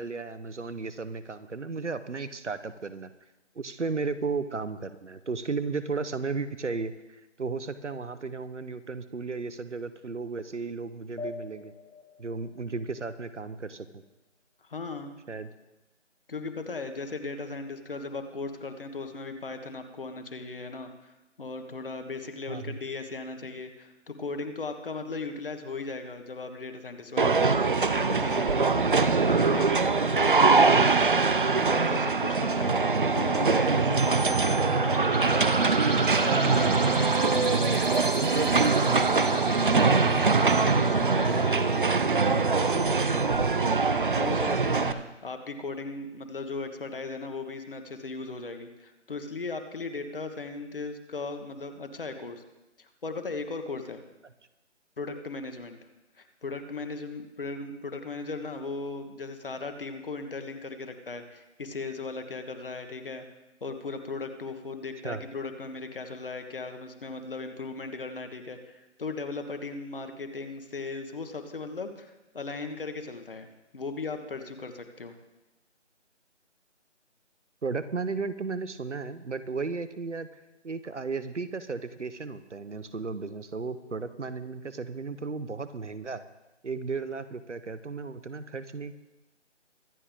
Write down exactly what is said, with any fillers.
या अमेज़न ये सब में काम करना है, मुझे अपना एक स्टार्टअप करना है। उस पे मेरे को काम करना है, तो उसके लिए मुझे थोड़ा समय भी चाहिए। तो हो सकता है वहाँ पे जाऊँगा न्यूटन स्कूल या ये सब जगह, तो लोग वैसे ही लोग मुझे भी मिलेंगे जो उन जिनके साथ मैं काम कर सकूँ हाँ, शायद। क्योंकि पता है जैसे डेटा साइंटिस्ट का जब आप कोर्स करते हैं तो उसमें भी पाइथन आपको आना चाहिए, है ना? और थोड़ा बेसिक लेवल का हाँ डी एस ए आना चाहिए। तो कोडिंग तो आपका मतलब यूटिलाइज हो ही जाएगा जब आप डेटा साइंटिस्ट वगैरह करेंगे। क्योंकि जब आप कोडिंग नहीं करोगे तो आपको मतलब डेटा साइंटिस्ट की पोस्ट पे नहीं रखा जाएगा। तो वही है, बेसिक लेवल का आपको कोडिंग आना चाहिए। तो आपकी कोडिंग मतलब जो एक्सपर्टाइज है ना वो भी इसमें अच्छे से यूज़ हो जाएगी। तो इसलिए आपके लिए डेटा साइंटिस्ट का मतलब अच्छा है कोर्स। और पता है एक और कोर्स है, अच्छा। Product management. Product manage product manager ना वो जैसे सारा टीम को इंटरलिंक करके रखता है कि सेल्स वाला क्या कर रहा है, ठीक है, और पूरा प्रोडक्ट वो वो देखता अच्छा है कि प्रोडक्ट में मेरे क्या चल रहा है, क्या उसमें मतलब इम्प्रूवमेंट करना है, ठीक है। तो डेवलपर टीम, मार्केटिंग, सेल्स, वो सबसे मतलब अलाइन करके चलता है। वो भी आप परस्यू कर सकते हो। प्रोडक्ट मैनेजमेंट तो मैंने सुना है, बट वही है कि यार एक आई एस बी का सर्टिफिकेशन होता है इंडियन स्कूल ऑफ बिजनेस का, वो प्रोडक्ट मैनेजमेंट का सर्टिफिकेशन, पर वो बहुत महंगा है, एक डेढ़ लाख रुपए का है, तो मैं उतना खर्च नहीं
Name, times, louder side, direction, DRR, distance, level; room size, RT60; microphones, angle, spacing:
voice 1, 0.0-3.1 3.5-6.9 7.4-11.7 12.2-14.0 15.3-15.5 22.5-22.8 65.0-65.2 77.6-80.3 80.6-86.2 86.6-88.9, right 4 dB, 70° right, 13 dB, 1.1 m, -34 dB
sound 1, 11.2-14.1, left 3 dB, 90° left, 1.6 m, -44 dB
voice 2, 14.7-15.2 16.3-31.1 31.6-43.7 44.1-52.4 52.8-54.0 55.0-55.8 56.2-63.3 63.6-73.5 73.7-75.1, left 3 dB, 45° left, 7 dB, 1.6 m, -37 dB
sound 2, 27.2-44.9, right 4 dB, 45° right, 0.7 m, -23 dB
sound 3, 33.9-43.0, right 2 dB, 90° right, 2.2 m, -38 dB
24.5 x 8.5 x 3.7 m, 1.0 s
figure-of-eight pair, 160°, 37 cm